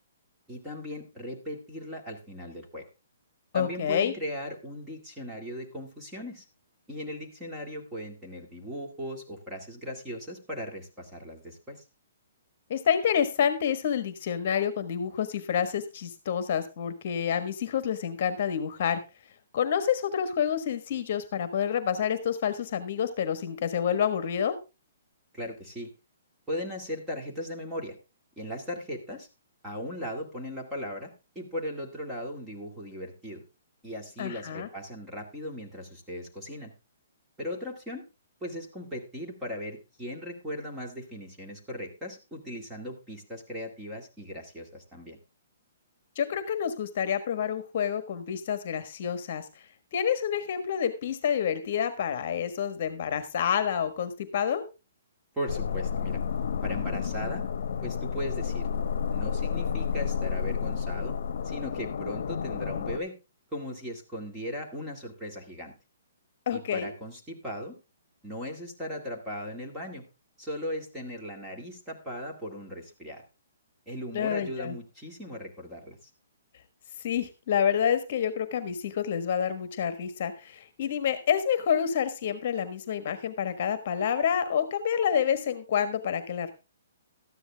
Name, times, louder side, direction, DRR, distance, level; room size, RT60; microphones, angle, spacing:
voice 1, 0.5-2.8 3.5-6.5 6.9-11.8 25.3-25.9 26.5-28.0 28.4-29.3 29.6-33.4 33.8-36.7 37.4-38.0 38.4-45.2 55.3-56.2 56.6-57.5 57.8-58.7 59.1-61.2 61.4-63.1 63.5-65.7 66.5-67.8 68.2-70.0 70.4-73.2 73.9-76.0, equal, 10° right, -1 dB, 2.1 m, -38 dB
voice 2, 3.5-4.1 12.7-19.0 19.5-24.6 34.2-34.7 46.2-49.5 49.9-54.6 66.5-66.9 74.1-74.8 77.0-86.5, left 8 dB, 45° left, 12 dB, 1.3 m, -28 dB
sound 1, 55.5-63.0, left 7 dB, 60° left, 0.9 m, -31 dB
13.5 x 9.9 x 3.4 m, 0.28 s
hypercardioid pair, 165°, 0 cm